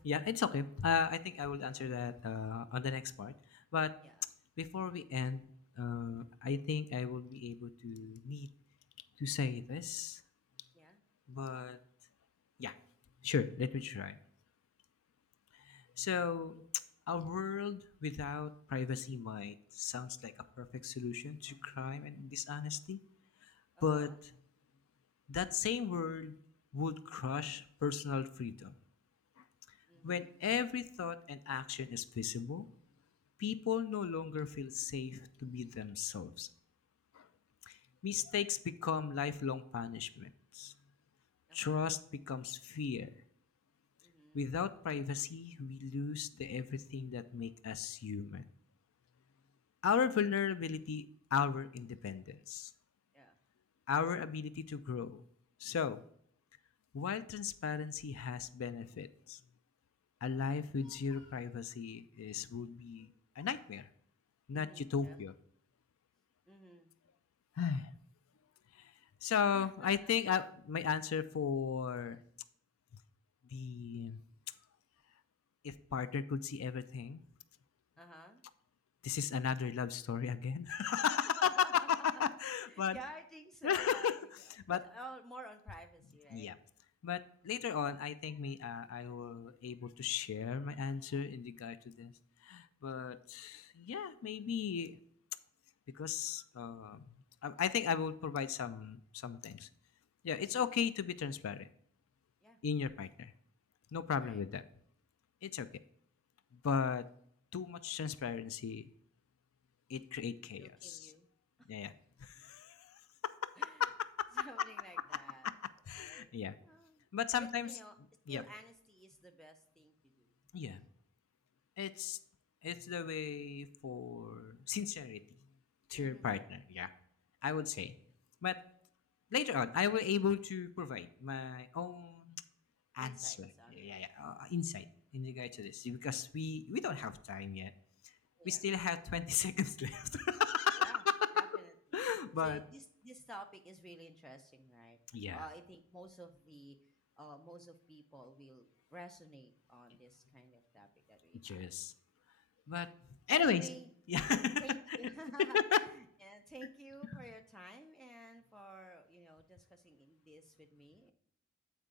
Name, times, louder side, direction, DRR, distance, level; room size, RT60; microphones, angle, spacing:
voice 1, 0.0-3.9 4.6-5.5 5.8-8.5 9.2-10.2 11.3-11.8 12.6-12.7 13.2-14.2 15.5-16.7 17.1-23.0 23.4-23.5 23.8-24.1 25.3-26.4 26.7-28.7 29.4-29.5 30.0-32.7 33.4-36.5 37.1-37.3 37.7-37.8 38.0-40.7 41.5-42.0 42.3-43.1 44.3-48.5 49.8-51.1 51.3-52.7 53.9-55.2 55.6-56.0 56.9-59.4 60.2-63.1 63.4-63.9 64.5-65.3 67.6-67.9 68.8-68.9 69.2-72.2 73.5-74.2 75.6-77.2 79.0-83.0 83.6-84.2 84.7-84.8 86.3-86.6 87.0-92.1 92.4-94.9 95.9-97.0 97.4-99.7 100.2-101.7 102.6-103.3 103.9-104.6 105.4-105.7 106.6-107.0 107.5-108.9 109.9-111.1 111.7-111.9 112.2-113.0 113.2-113.5 113.8-114.5 115.4-115.5 115.9-116.6 117.1-117.7 118.3-118.4 120.5-120.9 121.8-122.2 122.6-125.2 125.9-126.9 127.4-127.9 128.4-128.6 129.3-132.4 132.9-134.9 135.1-137.7 138.4-141.3 141.9-142.6 145.1-145.4 151.4-151.9 152.7-152.9 153.3-153.7 154.1-154.7 155.5-155.8, left 7 dB, 75° left, 14 dB, 0.4 m, -36 dB
voice 2, 23.8-24.2 29.9-30.4 41.5-41.8 44.0-44.5 53.1-53.4 64.5-65.2 66.5-67.0 69.5-70.2 78.0-78.4 81.3-82.3 82.6-84.2 84.6-86.5 100.4-100.7 102.4-102.6 104.2-104.4 110.6-111.3 113.6-113.8 114.3-115.5 115.9-116.3 116.6-117.1 117.6-118.0 118.3-120.3 125.9-126.5 127.5-127.6 133.0-134.3 138.4-138.7 140.8-141.0 141.3-141.7 142.4-145.0 145.3-146.8 147.2-151.7 152.7-152.9 153.3-153.9 154.6-155.6 155.8-161.1, right 1 dB, ahead, 3 dB, 0.5 m, -53 dB
Speech, 60.7-61.5 62.9-63.1 63.4-63.8 64.5-65.3, left 2 dB, 35° left, 3.2 m, -66 dB
8.1 x 4.5 x 3.8 m, 0.63 s
head